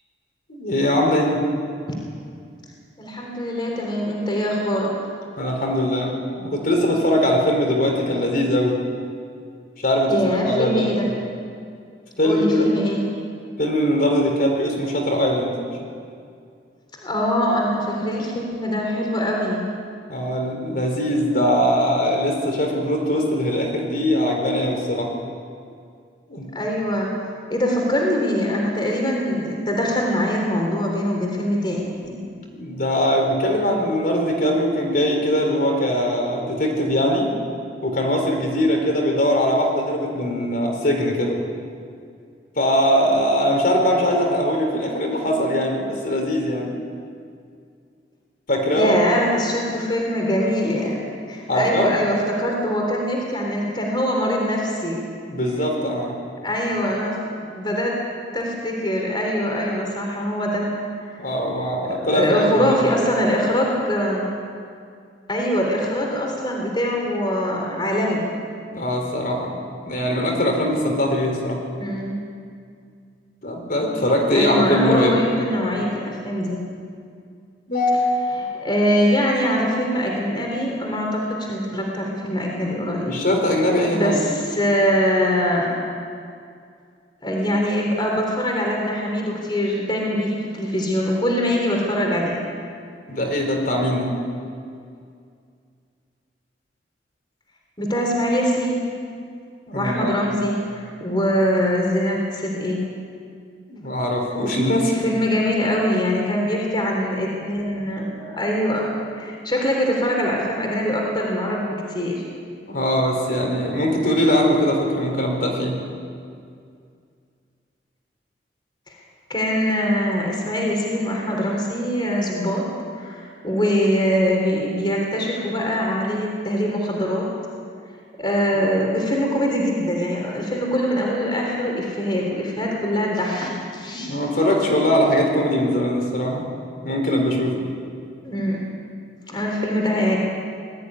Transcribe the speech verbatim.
ايه عامله ايه؟ الحمد لله تمام. انت ايه اخبارك؟ انا الحمد لله. كنت لسه بتفرج على فيلم دلوقتي، كان لذيذ قوي. مش عارف انت اتفرجت ياه، عليه ولا فيلم ايه لا؟ ده؟ فيلم قولي فيلم ايه. فيلم ليوناردو دي كابريو اسمه شاتر ايلاند. اه انا فاكراه الفيلم ده حلو قوي. آه لذيذ ده. لسه شايف البلوت تويست اللي في الاخر دي، عجباني قوي الصراحه. ايوه. ايه ده؟ فكرني بيه، انا تقريبا تدخل معايا الموضوع بينه وبين فيلم تاني. ده بيتكلم عن ليوناردو دي كابريو، كان جاي كده اللي هو كديتكتيف يعني. وكان واصل جزيره كده بيدور على واحده هربت من السجن كده. فانا مش عارف بقى، مش عايز احرقهولك في الاخر ايه اللي حصل يعني، بس لذيذ يعني. فاكراه ولا؟ ياه، بس شكله فيلم جميل يعني. ايوه عارفاه. ايوه افتكرت، هو كان بيحكي عن ان كان هو مريض نفسي. بالظبط اه. ايوه انا ف- بدأت افتكر. ايوه ايوه صح، هو ده. اه ما- طلع في آه، الاخر خرافي مريض. اصلا الاخراج. ايوه الاخراج اصلا بتاعه آه، عالمي. اه الصراحه يعني من اكتر الافلام اللي استمتعت بيها الصراحه. مم. طب اتفرجت ايه على ايوه انا فيلم برضو غيره؟ بحب نوعية الافلام دي. آه يعني على فيلم اجنبي، ما اعتقدش اني اتفرجت على فيلم اجنبي قريب. مش شرط اجنبي، اي حاجه. بس آه يعني ب- بتفرج على ابن حميدو كتير، دايما بيجي في التلفزيون وكل ما يجي بتفرج عليه. ده ايه ده بتاع مين ده؟ بتاع اسماعيل ياسين واحمد آه رمزي وزينات صدقي. ما اعرفوش للاسف. فيلم جميل قوي يعني، كان بيحكي عن اتنين. ايوه، شكلك بتتفرج على افلام اجنبي اكتر من عربي بكتير. اه بس يعني ممكن تقولي لي عنه كده فكره، ممكن ابدا فيه. كان آه، اسماعيل ياسين واحمد رمزي آه، ضباط، وبيكتشفوا بقى عملية تهريب مخدرات. آه، والفيلم كوميدي جدا يعني، الفيلم كله من اوله لاخره افيهات، والافيهات كلها تضحك. ما اتفرجتش والله على حاجات كوميدي من زمان الصراحه. ممكن ابقى اشوفه. مم. آه، الفيلم ده هيعجبك.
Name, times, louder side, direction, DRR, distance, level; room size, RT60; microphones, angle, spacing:
voice 1, 0.5-1.4 5.4-8.8 9.8-10.9 12.2-12.8 13.6-15.6 20.1-25.1 26.3-26.5 32.6-37.3 37.8-41.4 42.6-46.7 48.5-48.9 51.5-51.9 55.3-56.2 61.2-62.8 68.7-69.5 69.8-71.6 73.4-75.1 77.7-78.2 83.1-84.2 93.1-94.2 99.7-100.1 103.7-105.0 112.7-115.8 128.5-128.6 134.1-136.5 136.8-137.6, equal, 55° left, 1 dB, 4.3 m, -21 dB
voice 2, 3.0-4.9 10.1-11.1 12.2-13.0 16.9-19.7 26.5-27.1 27.5-32.2 38.8-38.9 48.7-55.0 56.4-57.2 57.5-57.9 58.3-60.7 61.0-61.2 62.0-64.3 65.3-68.3 71.8-72.2 74.3-76.6 78.6-83.1 83.8-85.7 87.2-92.4 97.8-98.9 99.7-102.8 105.0-112.2 119.3-122.7 122.9-127.3 128.2-134.1 138.2-138.6 139.3-140.2, equal, 25° left, 0 dB, 3.5 m, -23 dB
20.0 x 14.5 x 9.7 m, 2.3 s
head